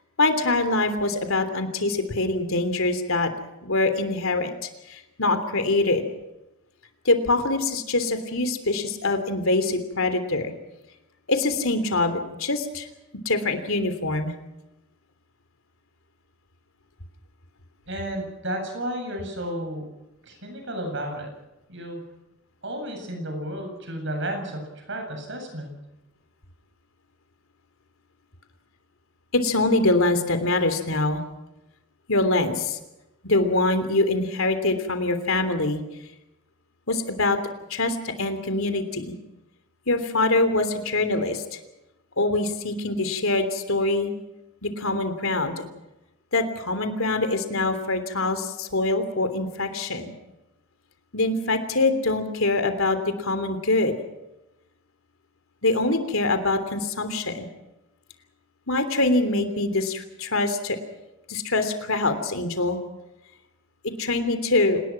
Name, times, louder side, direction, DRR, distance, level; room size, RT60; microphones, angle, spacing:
voice 1, 0.2-3.3 3.6-4.5 4.9-6.0 7.0-10.5 11.3-12.9 13.2-14.3 29.3-31.2 32.1-32.8 33.2-35.8 36.9-37.4 37.7-39.1 39.9-41.4 42.2-44.1 44.6-45.6 46.3-50.1 51.1-53.9 55.6-57.5 58.7-60.8 61.3-62.8 63.8-64.8, left 2 dB, 70° left, 8 dB, 3.3 m, -24 dB
voice 2, 17.9-19.9 20.3-21.3 21.7-22.0 22.6-25.7, right 1 dB, 55° right, 4 dB, 7.8 m, -32 dB
28.0 x 19.5 x 6.0 m, 0.94 s
head